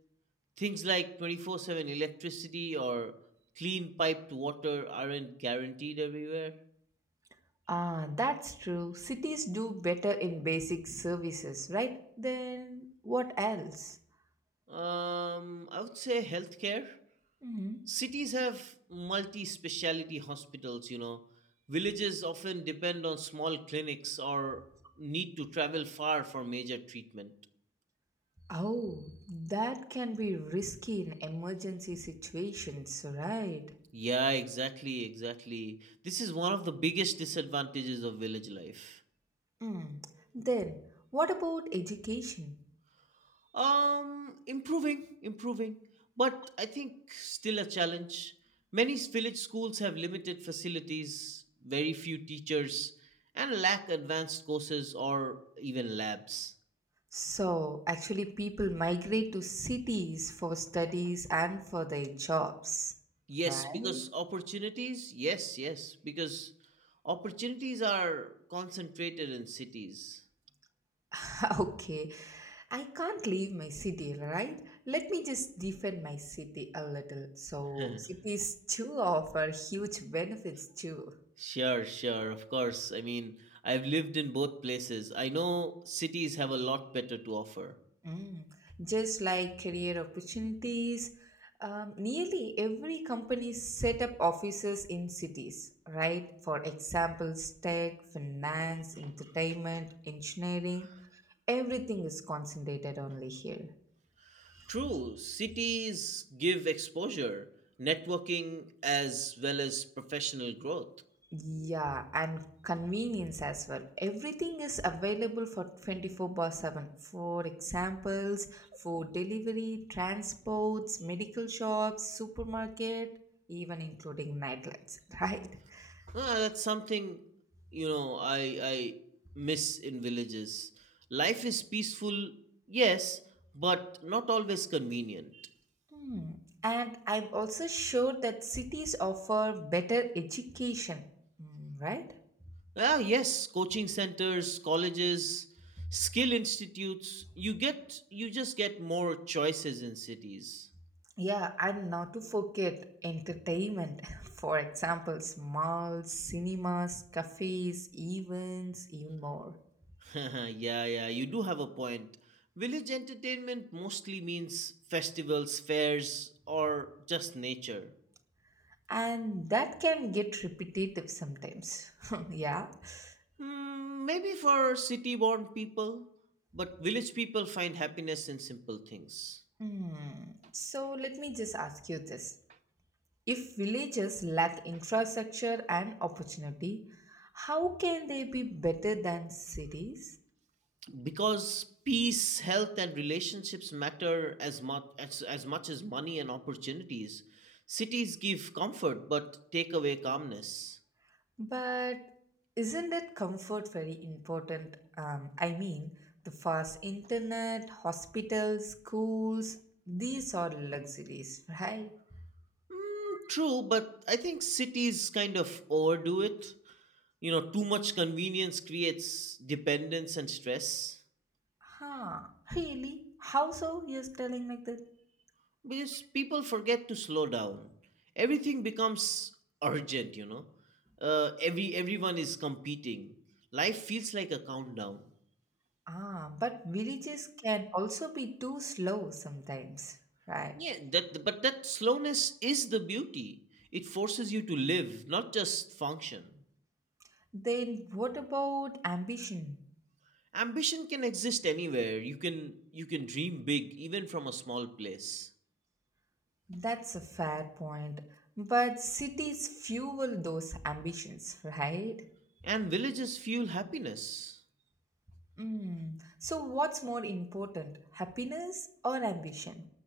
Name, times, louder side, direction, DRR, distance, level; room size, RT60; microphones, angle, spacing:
voice 1, 0.6-3.1 3.6-6.5 14.7-17.0 17.9-21.2 21.7-24.6 25.0-27.3 33.9-39.0 43.5-45.8 46.2-48.3 48.7-52.9 53.3-56.5 63.3-66.5 67.0-70.2 77.8-78.0 81.4-87.7 98.6-99.1 104.3-107.5 107.8-110.9 126.1-127.2 127.7-129.0 129.4-130.7 131.1-132.3 132.7-133.2 133.5-135.5 142.8-145.4 145.9-150.7 160.0-162.1 162.6-167.9 173.4-176.0 176.5-179.4 190.9-199.3 199.5-200.8 212.7-216.5 217.2-221.0 225.6-227.7 228.2-229.3 229.6-230.4 231.0-233.1 233.5-235.1 240.6-243.4 243.7-246.4 250.3-255.3 262.4-264.4, right 3 dB, 40° right, 7 dB, 0.7 m, -34 dB
voice 2, 7.7-11.9 12.2-14.0 17.4-17.8 28.5-33.6 39.6-40.0 40.3-40.8 41.1-42.5 57.1-62.9 63.4-64.0 71.1-81.1 88.0-88.5 88.8-100.9 101.5-103.7 111.3-116.9 117.1-123.1 123.5-124.7 125.1-125.4 125.7-126.0 135.9-136.4 136.6-141.0 141.4-142.0 151.2-152.8 153.0-159.5 168.9-173.1 179.6-180.2 180.5-182.3 183.3-186.8 187.1-190.1 201.4-202.0 202.6-204.7 205.0-205.9 206.4-209.6 209.9-211.9 213.0-213.2 221.6-224.8 235.9-240.0 240.3-240.5 247.3-249.6 256.5-257.9 258.4-262.0 265.4-269.7, right 1 dB, 15° right, 4 dB, 1.0 m, -35 dB
12.5 x 6.3 x 9.0 m, 0.68 s
head